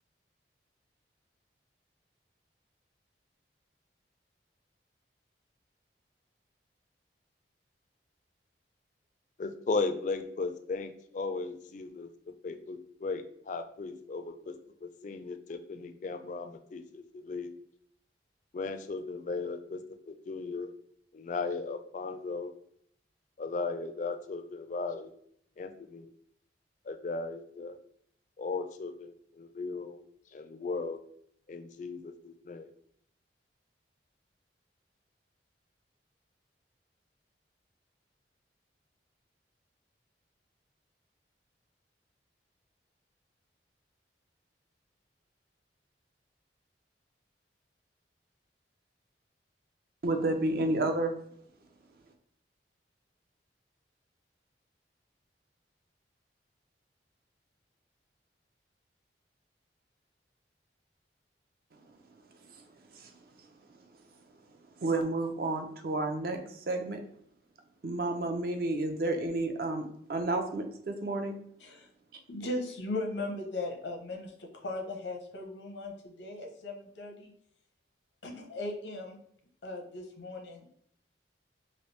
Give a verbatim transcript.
As Toy Blake puts, thanks always Jesus, the faithful great high priest over Christopher Senior, Tiffany Cameron, Matisha Shalee, grandchildren Layla, Christopher Junior, Naya Alfonso, Alaya, godchildren Riley, Anthony, Adalia, all children in Leo and the world, in Jesus' name. Would there be any other? We'll move on to our next segment. Mama Mimi, is there any um, announcements this morning? Just remember that uh, Minister Carla has her room on today at seven thirty a m Uh, this morning.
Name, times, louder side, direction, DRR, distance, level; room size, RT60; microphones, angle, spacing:
voice 1, 9.4-12.1 12.4-14.5 14.8-17.5 18.5-20.7 21.1-22.5 23.4-25.1 25.6-26.1 26.8-27.8 28.4-30.0 30.3-31.0 31.5-32.7, left 3 dB, 45° left, 7 dB, 0.3 m, -36 dB
voice 2, 50.0-51.1 62.9-63.1 64.8-67.0 67.8-71.4, right 2 dB, 55° right, 5 dB, 0.5 m, -31 dB
voice 3, 72.3-77.3 78.2-79.2 79.6-80.7, left 2 dB, 90° left, 2 dB, 0.8 m, -38 dB
3.2 x 2.7 x 3.1 m, 0.66 s
head